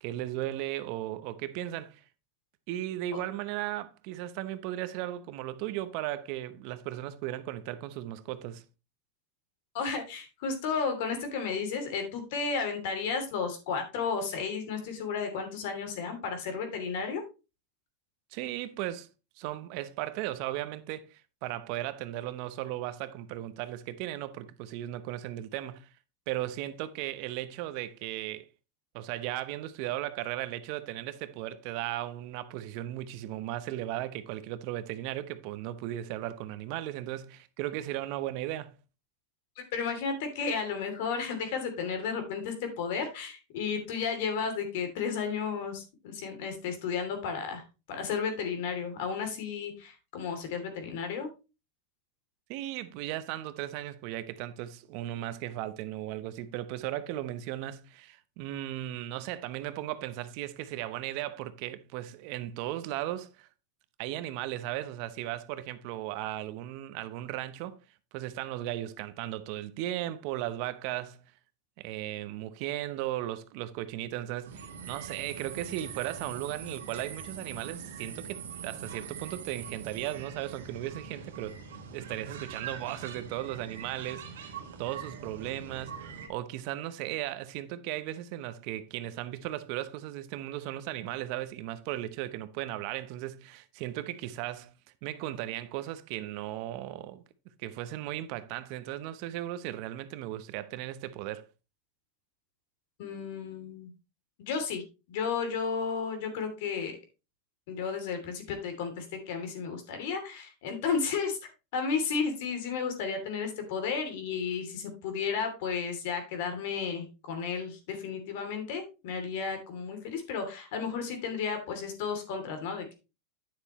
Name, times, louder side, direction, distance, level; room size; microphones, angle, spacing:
voice 1, 0.0-2.0 2.7-8.6 18.3-19.1 19.4-25.9 26.3-28.5 28.9-38.8 52.5-63.5 64.0-67.8 68.1-71.2 71.8-81.6 81.9-94.7 95.0-97.2 97.6-101.5, right 14 dB, 55° right, 0.8 m, -36 dB
voice 2, 9.7-17.2 39.7-47.6 47.9-51.3 103.0-103.9 104.4-104.8 105.1-106.9 107.7-111.4 111.7-122.9, left 5 dB, 65° left, 2.7 m, -33 dB
South Africa - St. Lucia Forest & Bird Ambience, 74.4-86.3, right 6 dB, 90° right, 1.7 m, -43 dB
9.5 x 6.9 x 3.0 m
supercardioid pair, 120°, 0 cm